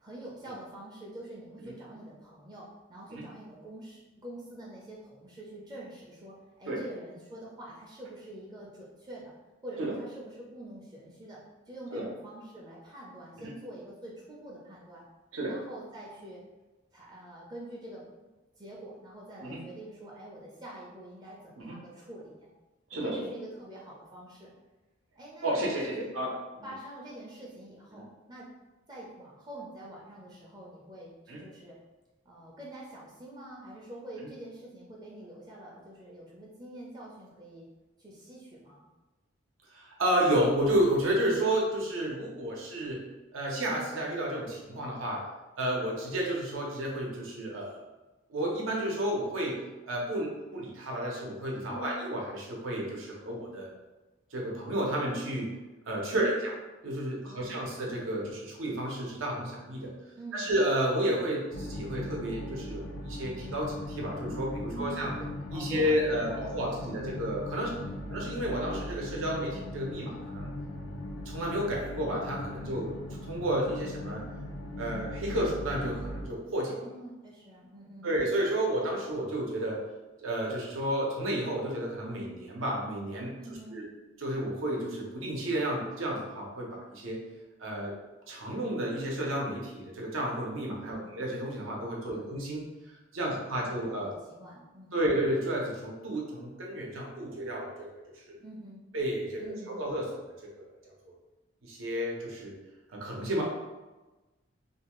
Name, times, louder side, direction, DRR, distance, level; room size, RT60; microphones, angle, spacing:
voice 1, 0.0-9.3 9.6-11.4 11.7-15.0 15.5-16.4 16.9-18.0 18.6-22.5 22.9-24.5 25.2-26.1 26.6-28.5 28.9-31.8 32.3-37.6 38.0-38.9 51.7-52.0 56.1-56.5 57.2-57.7 60.1-60.5 64.6-67.3 67.7-68.1 72.6-73.0 76.6-78.1 83.4-83.9 90.8-91.2 92.1-92.4 93.2-95.1 98.4-98.8 99.4-99.8, right 1 dB, 20° right, -4 dB, 0.4 m, -46 dB
voice 2, 22.9-23.3 25.4-26.3 27.9-28.0 31.3-31.4 34.2-34.3 39.7-43.0 43.3-45.2 45.6-47.9 48.3-49.6 49.9-53.7 54.3-55.5 55.9-56.5 56.8-59.9 60.3-65.1 65.5-67.7 68.1-70.5 71.3-72.9 73.2-74.2 74.7-76.9 78.0-79.8 80.2-83.4 83.7-83.8 84.2-87.2 87.6-87.9 88.3-92.6 93.1-94.2 94.9-97.9 98.1-98.4 98.9-100.1 100.6-101.1 101.6-102.5 102.9-103.4, right 1 dB, 85° right, -2 dB, 0.7 m, -31 dB
sound 1, 61.5-76.3, left 1 dB, 75° left, 0.5 m, -39 dB
2.6 x 2.3 x 2.9 m, 1.1 s
head